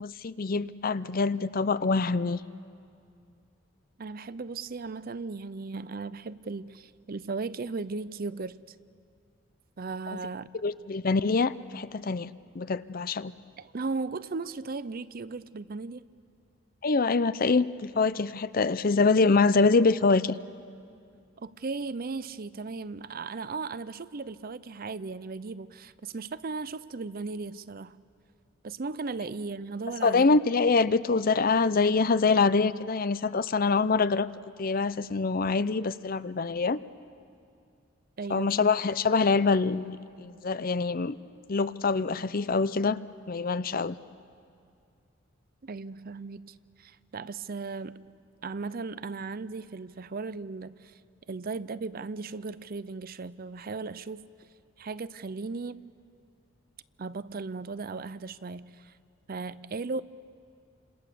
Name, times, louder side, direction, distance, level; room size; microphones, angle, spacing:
voice 1, 0.0-2.4 10.6-13.3 16.8-20.4 30.0-34.3 34.6-36.8 38.3-41.2 41.5-43.0 43.3-44.0, left 4 dB, 45° left, 0.6 m, -25 dB
voice 2, 4.0-8.6 9.8-10.5 13.6-16.1 21.4-28.0 28.6-30.4 38.2-38.7 45.6-48.1 48.4-51.0 51.3-54.3 54.8-55.9 57.0-58.9 59.3-60.0, right 4 dB, 45° right, 0.6 m, -36 dB
29.0 x 27.0 x 6.9 m
head